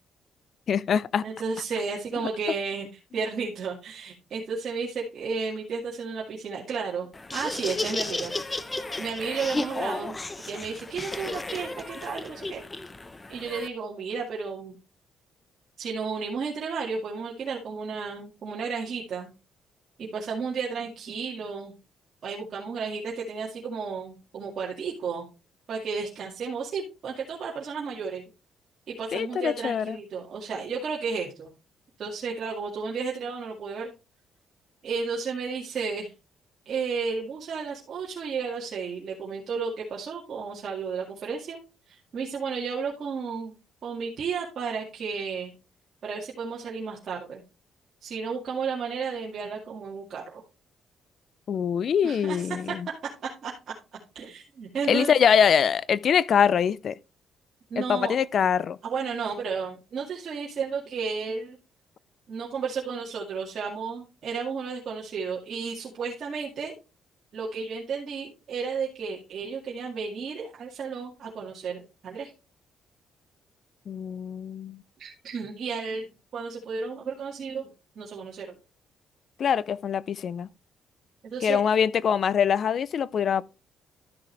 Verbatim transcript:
Entonces, así como que tiernito. Entonces me dice, eh, mi tía está haciendo una piscina. Claro. Ah, sí, esta es mi amiga. Mi amiga de mejor grado. Y él me dice, ¿quieres hacer una fiesta? ¿Qué tal? No sé qué. Y yo le digo, mira, pero si nos unimos entre varios, podemos alquilar como una, como una granjita. Y pasamos un día tranquilo. Ahí buscamos granjitas que tengan así como, como cuartico, para que descansemos. Sí, más que todo para personas mayores. Y Sí, pasamos un estaría día chévere. tranquilito. O sea, yo creo que es esto. Entonces, claro, como tuve un viaje estrellado, no lo pude ver. Entonces me dice, el bus sale a las ocho y llega a las seis. Le comentó lo que pasó, o sea, lo de la conferencia. Me dice, bueno, yo hablo con, con mi tía para que, para ver si podemos salir más tarde. Si no, buscamos la manera de enviarla como en un carro. Uy. Elisa, Entonces, ya, ya, ya. Él tiene carro, ¿viste? El papá tiene no, carro. ah, bueno, no, pero no te estoy diciendo que él no conversó con nosotros, o sea, mo- éramos unos desconocidos. Y supuestamente lo que yo entendí era de que ellos querían venir al salón a conocer a Andrés. Mm, Y al, cuando se pudieron haber conocido, no se conocieron. claro que fue en la piscina. Que era un Entonces, ambiente como más relajado y si lo pudiera.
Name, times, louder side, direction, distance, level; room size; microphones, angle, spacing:
voice 1, 0.7-1.3 29.1-30.0 51.5-52.9 54.9-57.0 57.8-58.8 73.9-74.8 79.4-80.5 81.4-83.4, left 7 dB, 55° left, 0.4 m, -24 dB
voice 2, 1.2-2.9 3.1-8.3 9.0-10.2 10.4-12.6 13.3-14.8 15.8-19.3 20.0-21.7 22.2-25.2 25.7-28.2 28.9-31.5 32.0-33.9 34.8-36.1 36.7-41.6 41.9-43.5 43.8-45.5 46.0-47.4 48.0-50.4 52.0-52.7 53.2-53.5 54.1-55.1 57.7-58.2 58.8-61.6 62.3-66.7 67.3-72.3 75.0-76.1 76.3-77.7 78.0-78.5 81.2-81.6, right 5 dB, 55° right, 2.1 m, -33 dB
Laughter, 7.1-13.7, left 2 dB, 20° left, 0.8 m, -33 dB
12.5 x 6.2 x 3.3 m
cardioid pair, 90°, 0 cm